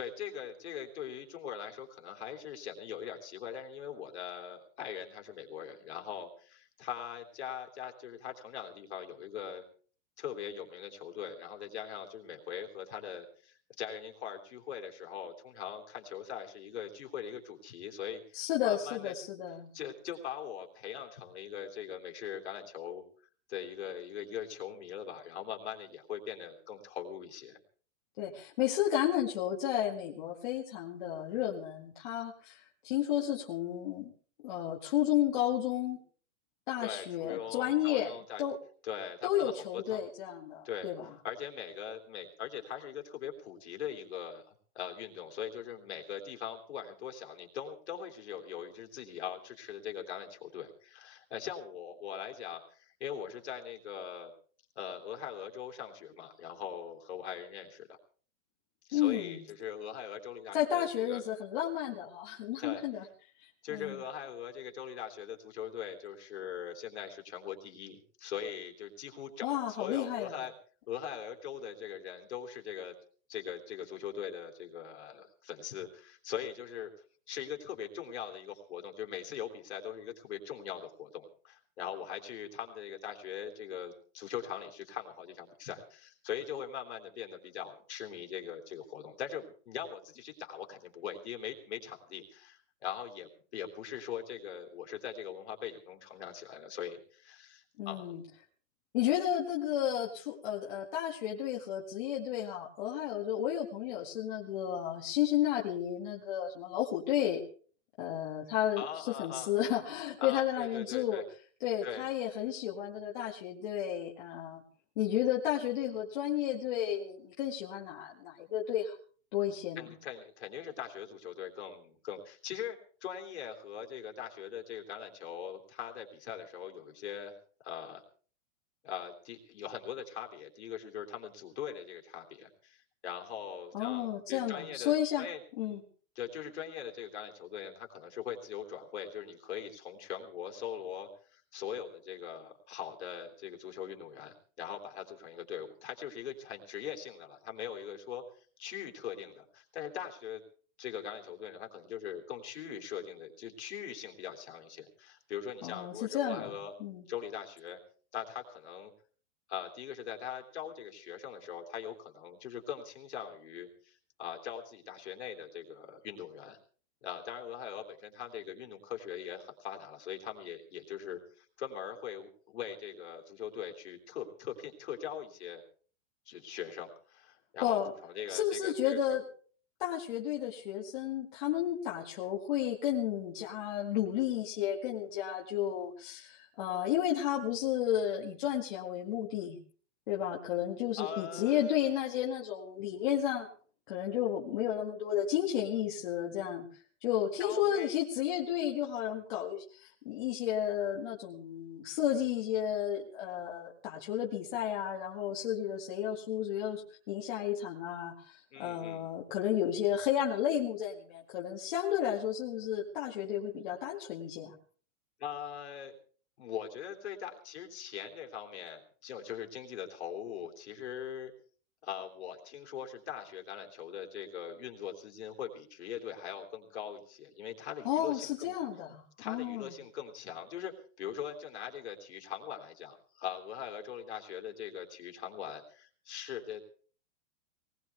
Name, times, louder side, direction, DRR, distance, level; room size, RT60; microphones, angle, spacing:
voice 1, 0.0-9.6 10.2-19.1 19.7-23.0 23.5-27.6 36.8-38.5 38.8-40.0 40.6-40.9 41.2-44.4 44.7-54.3 54.7-58.0 58.9-61.2 62.6-62.8 63.6-70.5 70.9-72.9 73.3-76.9 77.3-98.2 108.8-109.5 110.2-111.2 111.8-112.0 119.8-127.3 127.6-128.0 128.8-135.4 136.1-148.2 148.6-150.4 150.8-156.7 157.1-157.8 158.1-158.9 159.5-166.6 167.0-175.6 176.3-179.0 191.0-192.0 197.4-198.0 208.5-209.0 215.2-215.9 216.4-221.3 221.8-228.5 229.2-236.6, left 9 dB, 60° left, 2 dB, 3.3 m, -41 dB
voice 2, 18.3-19.7 28.2-34.1 34.4-36.0 36.7-38.1 38.4-38.6 39.2-41.0 58.9-59.4 60.5-63.1 63.4-64.0 69.4-70.4 97.8-98.2 98.9-107.4 108.0-111.2 111.6-114.6 115.0-119.0 119.3-119.9 133.7-135.3 135.6-135.8 155.6-157.1 177.6-177.9 178.3-179.2 179.8-189.6 190.1-193.5 193.9-196.7 197.0-214.5 227.8-229.7, left 11 dB, 40° left, -3 dB, 2.1 m, -32 dB
20.0 x 19.5 x 3.5 m, 0.42 s
supercardioid pair, 175°, 37 cm